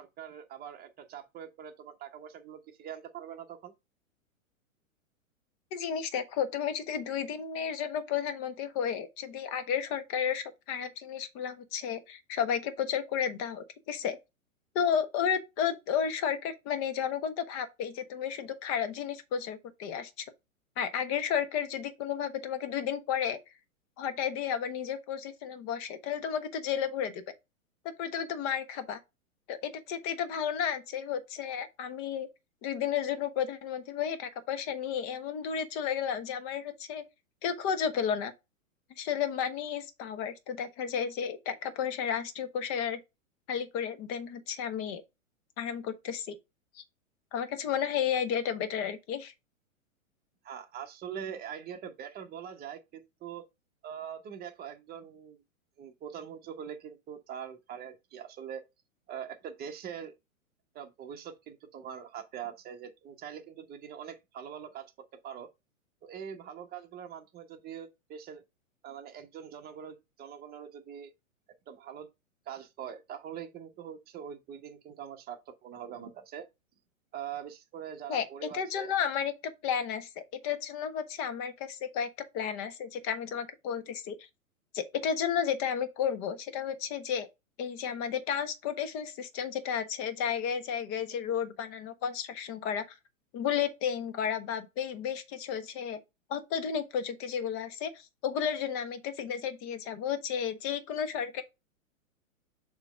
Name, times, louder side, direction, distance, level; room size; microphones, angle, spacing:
voice 1, 0.0-3.7 50.4-53.4 53.8-55.4 55.8-58.6 59.1-60.1 60.7-64.9 65.2-65.5 66.0-68.4 68.8-71.1 71.7-72.1 72.5-76.5 77.1-78.9, right 8 dB, 20° right, 1.1 m, -43 dB
voice 2, 5.7-14.2 14.7-20.3 20.8-23.4 24.0-27.2 27.8-29.0 29.5-32.3 32.6-37.0 37.4-38.3 39.0-43.0 43.5-45.0 45.6-46.3 46.7-46.8 47.3-49.3 78.1-78.2 78.5-79.3 79.6-80.1 80.4-82.1 82.3-84.2 84.7-87.3 87.6-92.8 93.3-96.0 96.3-101.4, left 8 dB, 35° left, 1.2 m, -32 dB
6.8 x 3.2 x 5.0 m
hypercardioid pair, 120°, 41 cm